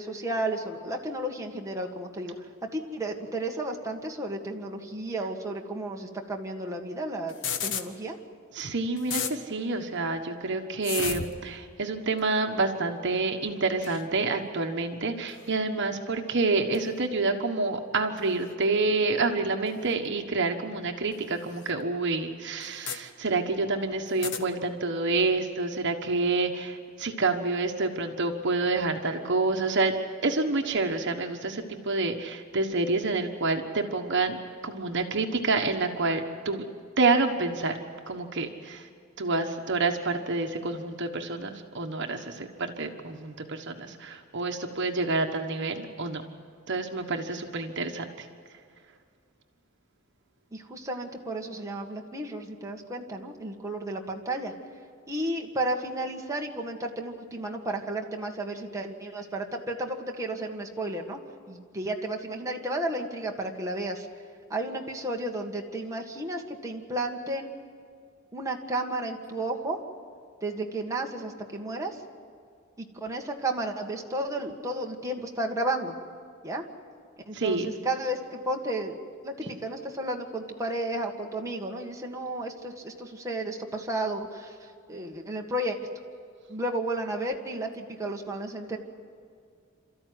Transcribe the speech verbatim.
sociales o la tecnología en general, como te digo. ¿A ti te interesa bastante sobre tecnología o sobre cómo nos está cambiando la vida la tecnología? Sí, mira que sí, o sea, yo creo que es un tema bastante interesante actualmente y además porque eso te ayuda como a abrirte, abrir la mente y crear como una crítica, como que, uy, ¿será que yo también estoy envuelta en todo esto? ¿Será que si cambio esto de pronto puedo dejar tal cosa? O sea, eso es muy chévere, o sea, me gusta ese tipo de, de series en el cual te pongan como una crítica en la cual tú te hagan pensar, como que tú, has, tú harás parte de ese conjunto de personas o no harás ese parte del conjunto de personas, o esto puede llegar a tal nivel o no. Entonces me parece súper interesante. Y justamente por eso se llama Black Mirror, si te das cuenta, ¿no? El color de la pantalla. Y para finalizar y comentarte en última, ¿no? Para jalarte más a ver si te animas, para ta- pero tampoco te quiero hacer un spoiler, ¿no? Y te- ya te vas a imaginar y te va a dar la intriga para que la veas. Hay un episodio donde te imaginas que te implanten una cámara en tu ojo desde que naces hasta que mueras y con esa cámara ves todo el, todo el tiempo está grabando, ¿ya? Entonces Sí, cada vez que ponte la típica, no estás hablando con tu pareja o con tu amigo, ¿no? Y dice, no, esto, es- esto sucede, esto ha pasado eh, en el proyecto. Luego vuelvan a ver y la típica los van a sentir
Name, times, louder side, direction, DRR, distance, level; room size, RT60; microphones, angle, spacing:
voice 1, 0.0-2.3 2.7-7.3 7.6-8.2 50.5-54.5 55.1-61.2 61.5-64.1 64.5-67.5 68.3-69.8 70.4-72.0 73.0-75.9 76.4-76.6 77.3-78.9 79.2-84.5 84.9-85.8 86.5-88.8, right 1 dB, 15° right, 0 dB, 1.8 m, -32 dB
sound 1, 7.3-7.8 8.6-8.7 9.0-9.3 10.8-11.4 12.2-12.4 13.8-14.0 15.3-15.5 16.7-16.9 18.2-18.3 19.7-19.8 21.1-21.2 21.6-21.7 22.6-23.0 24.1-24.4, left 7 dB, 65° left, 1.3 m, -33 dB
voice 2, 8.5-29.9 30.2-34.4 34.6-36.6 37.0-37.8 38.1-38.9 39.2-46.2 46.7-48.3 77.3-77.7, right 3 dB, 60° right, 4 dB, 1.4 m, -28 dB
28.5 x 14.0 x 9.5 m, 2.2 s
head